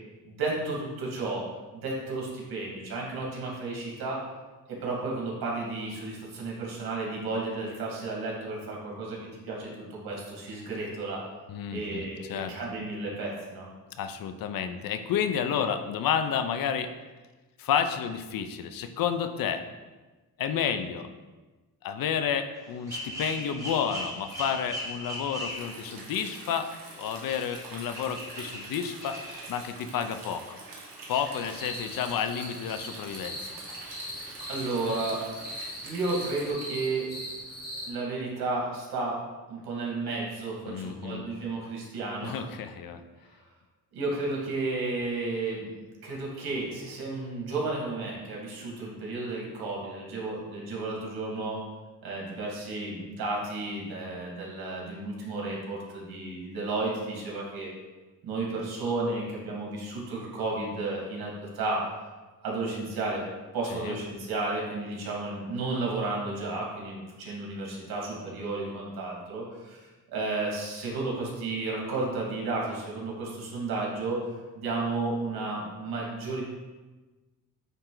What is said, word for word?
Detto tutto ciò, detto lo stipendio, c'è anche un'ottima felicità, e però poi quando parli di soddisfazione personale, di voglia di alzarsi dal letto per fare qualcosa che ti piace, tutto questo si sgretola Mh-mh, e e certo. cade in mille pezzi, no? Assolutamente. E quindi allora, domanda magari facile o difficile, secondo te è meglio avere un stipendio buono, ma fare un lavoro che non ti soddisfa, o avere un lavoro che ti soddisfa, ma che ti paga poco? Poco nel senso, diciamo, al limite della sopravvivenza. Allora, io credo che la verità sta un po' nel mezzo, faccio un po' Mh-mh. il democristiano. Okay, va. Io credo che credo che se sei un giovane come me, che ha vissuto il periodo del Covid, leggevo leggevo l'altro giorno, ehm, diversi dati, ehm, del dell'ultimo report di di Deloitte, diceva che noi persone che abbiamo vissuto il Covid in ad età adolescenziale, post Sì. adolescenziale, quindi diciamo non lavorando già, quindi facendo università superiori o quant'altro, ehm, secondo questi raccolta di dati, secondo questo sondaggio, diamo una maggiore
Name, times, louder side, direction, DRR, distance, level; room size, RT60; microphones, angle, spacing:
voice 1, 0.2-1.4 1.7-4.3 4.7-11.2 11.7-13.7 34.5-35.2 35.8-37.1 37.9-39.2 39.5-42.5 43.9-45.7 46.0-51.6 52.0-57.7 58.2-61.9 62.4-63.3 63.5-76.4, right 3 dB, 90° right, -2 dB, 2.0 m, -33 dB
voice 2, 11.5-12.5 14.0-16.9 17.6-19.6 20.4-21.1 21.8-26.7 27.0-29.2 29.5-30.6 31.1-33.6 40.7-41.2 42.2-43.0 63.7-64.0, left 8 dB, 70° left, 9 dB, 0.6 m, -30 dB
sound 1, 22.6-26.0 26.4-26.5 26.8-26.9 27.3-29.7 30.0-30.1 30.4-30.5 30.7-30.8 31.1-31.2, equal, 10° right, 2.0 m, -38 dB
Stream, 25.5-36.5, right 3 dB, 65° right, 1.6 m, -46 dB
sound 2, 31.3-37.9, equal, 25° left, 2.0 m, -40 dB
9.0 x 3.3 x 3.8 m, 1.2 s
cardioid pair, 140°, 36 cm